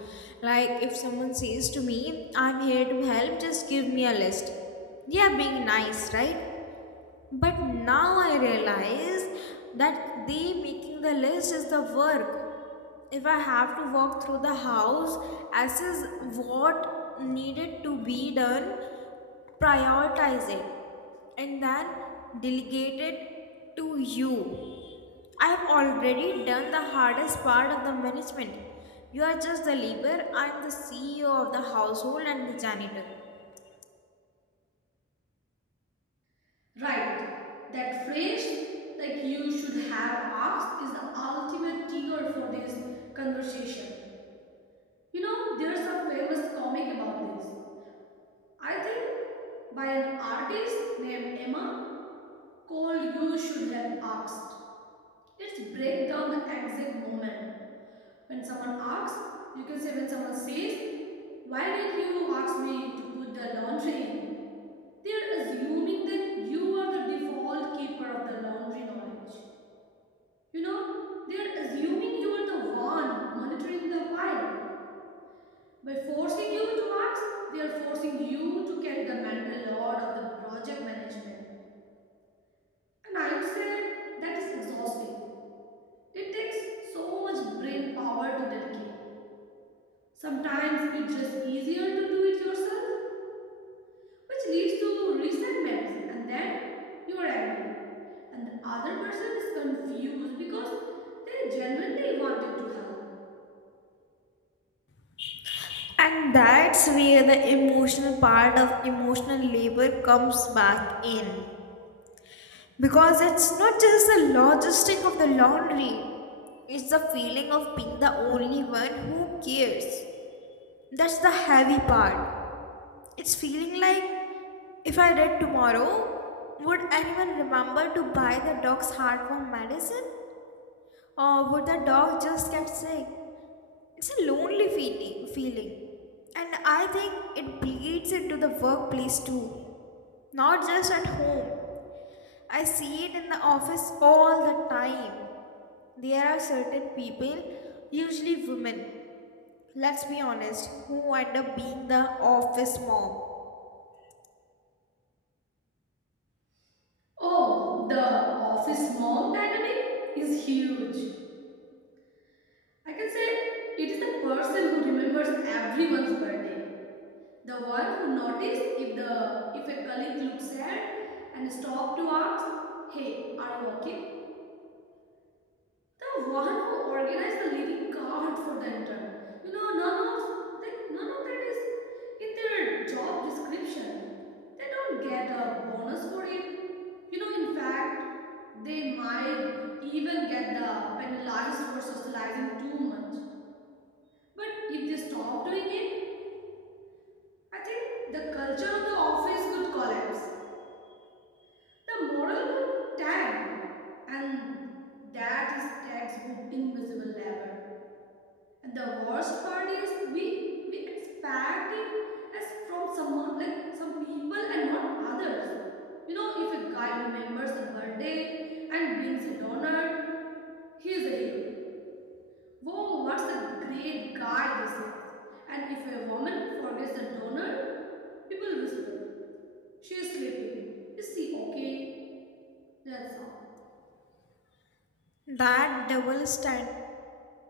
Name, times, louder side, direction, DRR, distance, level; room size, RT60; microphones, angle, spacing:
voice 1, 0.0-4.4 5.1-6.4 7.3-12.2 13.1-15.2 15.5-16.8 17.2-18.7 19.6-20.6 21.4-21.9 22.3-23.2 23.8-24.6 25.4-28.5 29.1-33.1 105.2-111.5 112.3-116.1 116.7-120.0 120.9-122.2 123.2-124.0 124.8-126.1 126.6-130.1 131.2-133.1 134.0-135.8 136.3-139.5 140.3-141.5 142.5-145.3 146.0-147.4 147.9-148.9 149.7-153.2 235.3-236.7, left 4 dB, 70° left, 9 dB, 0.7 m, -25 dB
voice 2, 36.7-37.1 37.7-38.5 39.0-42.7 43.1-44.0 45.1-47.4 48.6-49.1 49.7-51.7 52.7-54.4 55.4-57.4 58.3-59.1 59.5-60.8 61.4-64.3 65.0-69.4 70.5-70.9 71.3-74.5 75.8-77.2 77.5-81.4 83.0-83.9 84.2-85.2 86.1-89.0 90.2-92.9 94.3-96.5 97.1-97.7 98.3-100.7 101.3-103.0 157.2-159.8 160.1-161.1 162.8-163.4 163.8-166.6 167.4-170.8 171.3-172.4 172.9-174.0 176.0-179.1 179.4-180.2 180.5-181.6 182.2-184.0 184.6-186.5 187.1-187.9 188.5-189.5 189.8-193.1 194.3-195.9 197.5-200.1 201.9-202.6 203.0-203.4 204.1-204.5 205.0-207.6 208.6-210.3 210.7-210.8 211.2-211.9 212.3-213.5 213.8-215.4 216.1-218.3 218.7-219.9 220.8-221.4 222.6-224.9 225.5-227.6 228.3-229.0 229.8-230.6 231.0-231.9 232.8-233.3, right 1 dB, 70° right, -5 dB, 3.0 m, -31 dB
12.0 x 11.0 x 4.7 m, 2.6 s
head